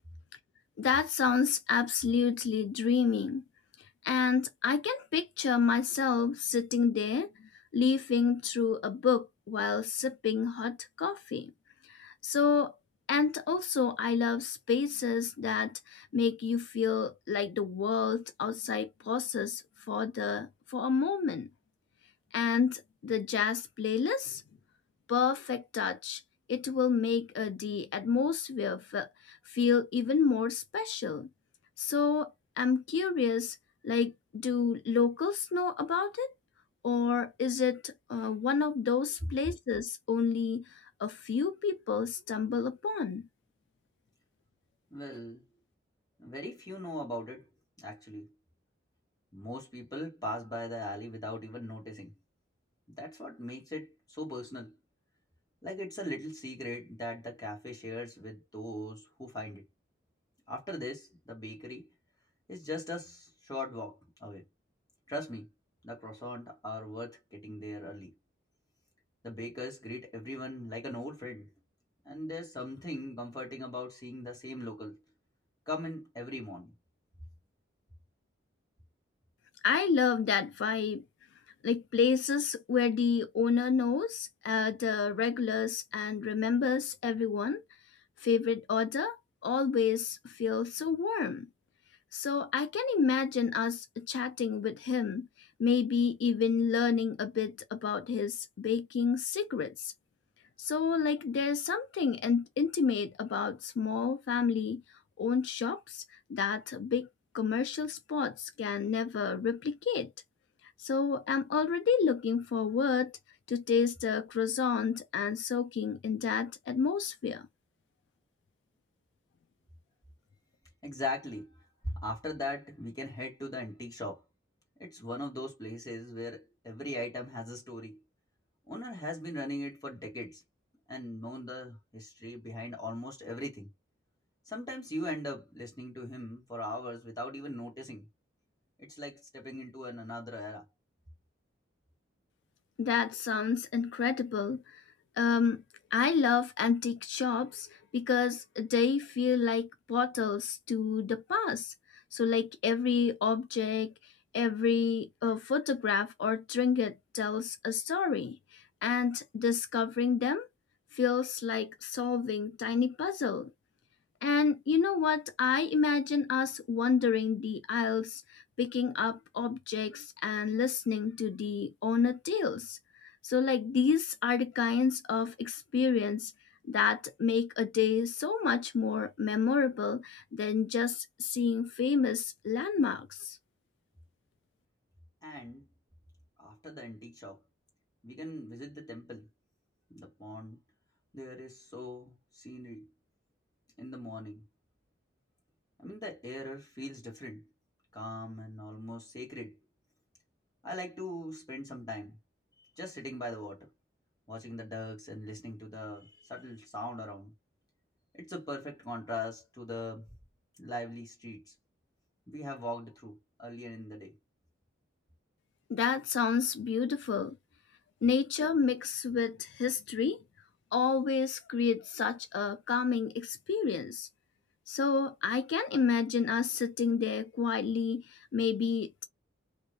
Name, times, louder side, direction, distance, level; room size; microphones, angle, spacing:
voice 1, 0.8-3.4 4.0-7.3 7.7-11.5 11.8-12.7 13.1-21.5 22.3-24.4 25.1-26.2 26.5-31.3 31.8-32.3 32.6-33.6 33.8-36.3 36.8-43.2 79.6-81.0 81.6-87.6 88.2-91.5 92.1-99.9 100.6-104.8 105.2-106.0 106.3-107.1 107.3-110.1 110.8-113.1 113.5-117.4 142.8-144.8 145.2-145.6 145.9-151.7 152.1-160.5 160.9-163.5 164.2-176.3 176.7-183.4 215.7-217.4 218.0-220.2 220.7-224.1 224.7-229.0, left 6 dB, 65° left, 0.3 m, -29 dB
voice 2, 44.9-45.5 46.2-47.5 47.8-48.3 49.3-52.1 53.0-54.8 55.6-59.6 60.5-61.9 62.5-64.4 65.1-65.5 65.8-68.1 69.2-71.5 72.0-75.0 75.7-76.7 120.8-121.6 121.8-124.2 124.8-128.0 128.7-130.4 130.9-133.7 134.5-138.1 138.8-140.6 185.2-185.7 186.4-187.4 188.0-189.3 189.9-190.6 191.1-192.9 193.8-194.4 195.8-197.5 197.9-199.6 200.6-202.2 202.8-203.7 204.3-207.3 208.1-210.1 210.6-211.5 212.3-214.2, left 1 dB, 20° left, 1.4 m, -40 dB
3.2 x 2.6 x 2.6 m
head